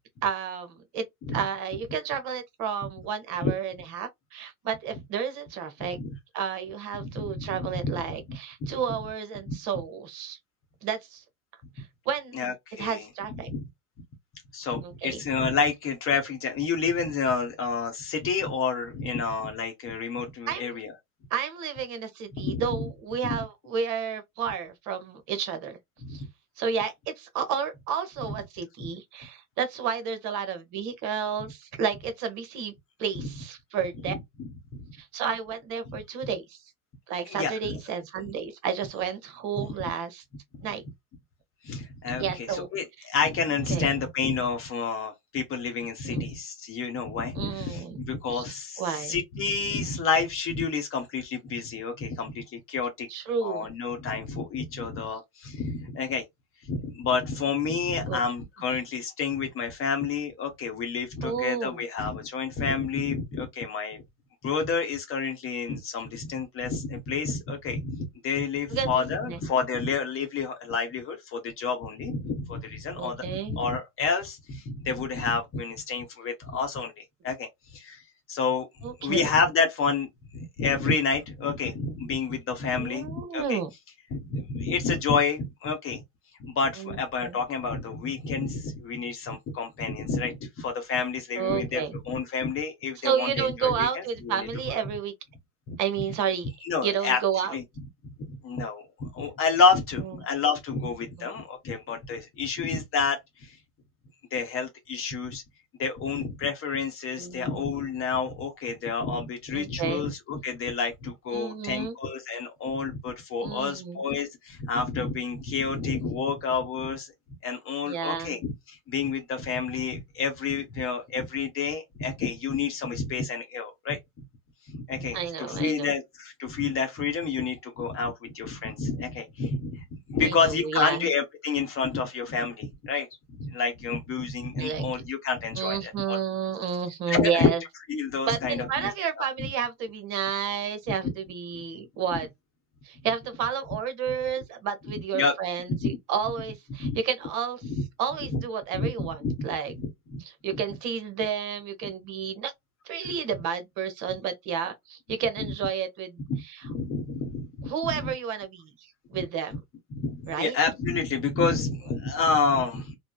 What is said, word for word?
Um, it uh, you can travel it from one hour and a half, but if there is a traffic, uh, you have to travel it like two hours and so. That's when it has Okay. traffic. So it's Okay. uh, like a traffic jam. You live in the uh, city or in a like a remote I'm area? I'm living in a city, though we have we are far from each other. So yeah, it's al- also a city. That's why there's a lot of vehicles. Like it's a busy place for them. So I went there for two days, like Yeah. Saturdays and Sundays. I just went home last night. Yeah, Okay. So so it, I can okay. understand the pain of uh, people living in Mm, cities. You know why? mm, Because why? cities life schedule is completely busy. Okay, completely chaotic. Uh, True. no time for each other. Okay, but for me, What? I'm currently staying with my family. Okay, we live together, Oh, we have a joint family. Okay, my brother is currently in some distant place place. Okay, they live because it's further nice. for their li- livelihood livelihood for the job only, for the reason, or the Okay. or else they would have been staying f- with us only. Okay, so we Okay. have that fun every night. Okay, being with the family. Okay, Mm, it's a joy. Okay, but f- about okay. talking about the weekends, we need some companions, right? For the families living with their Okay. own family, if they So want you to don't enjoy go out weekends, with we need to family go. every week? I mean, sorry, No, you don't go out? actually, no. Oh, I love to. Mm, I love to go with them. Okay, but the issue is that their health issues, their own preferences, they're mm, old now. Okay, there are a bit okay. rituals. Okay, they like to go Mm-hmm. temples and all. But for us Mm, boys, after being chaotic work hours and all, yeah. okay, being with the family every you know, every day. Okay, you need some space and air, right? Okay, I to know. I feel know. that to feel that freedom, you need to go out with your friends. Okay, I because you know. can't Yeah. do everything in front of your family, right? Like you know, boozing and Like. all, you can't enjoy that all. Mm-hmm. Mm-hmm. Yes. To feel those But kind in of front things. of your family, you have to be nice. You have to be what? You have to follow orders, but with your Yeah, friends, you always you can always always do whatever you want. Like you can tease them, you can be not really the bad person, but yeah, you can enjoy it with whoever you want to be with them, yeah, right? absolutely. Because um,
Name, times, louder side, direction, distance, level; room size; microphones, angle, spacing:
voice 1, 0.2-1.1 1.3-6.0 6.3-10.4 10.8-11.2 11.8-12.5 12.8-13.5 14.8-15.2 20.5-20.8 21.3-25.8 26.1-26.2 26.6-32.7 33.0-34.1 35.0-36.6 37.1-40.2 40.6-40.8 42.2-42.7 43.7-43.9 46.1-46.3 47.3-48.0 48.3-48.4 48.8-49.2 53.1-53.7 58.1-58.2 61.2-61.8 68.7-68.9 69.2-69.4 73.0-73.6 78.8-79.3 82.8-83.7 86.8-87.4 91.4-91.9 93.0-95.1 95.8-96.5 96.8-97.6 101.2-101.3 107.1-107.6 109.5-110.1 111.3-111.9 113.4-114.0 117.8-118.4 125.1-125.9 130.2-131.1 134.6-134.8 135.6-137.6 138.2-142.3 142.8-147.6 148.0-149.7 150.2-152.5 152.8-156.6 157.7-159.6 160.3-160.5, right 7 dB, 40° right, 0.9 m, -31 dB
voice 2, 7.0-8.0 8.6-8.7 9.5-9.6 12.3-13.0 13.5-13.6 14.5-20.9 22.4-22.6 23.2-23.4 26.0-26.2 28.8-28.9 34.7-34.9 35.9-36.0 37.3-37.8 39.6-39.7 41.6-53.1 53.4-56.2 56.6-64.0 64.4-78.0 78.3-80.1 80.6-83.6 84.1-86.0 86.4-94.8 95.7-95.8 96.6-97.2 97.5-97.6 98.2-103.6 104.3-105.4 105.8-117.1 117.4-124.0 124.7-133.1 133.4-136.2 137.1-137.5 137.9-138.9 139.2-139.5 145.1-145.3 145.7-145.9 146.8-147.0 147.7-147.9 148.3-148.4 148.7-149.3 149.8-150.2 156.3-158.1 159.1-159.2 160.0-163.0, left 5 dB, 30° left, 0.9 m, -29 dB
3.5 x 2.0 x 2.3 m
figure-of-eight pair, 70°, 44 cm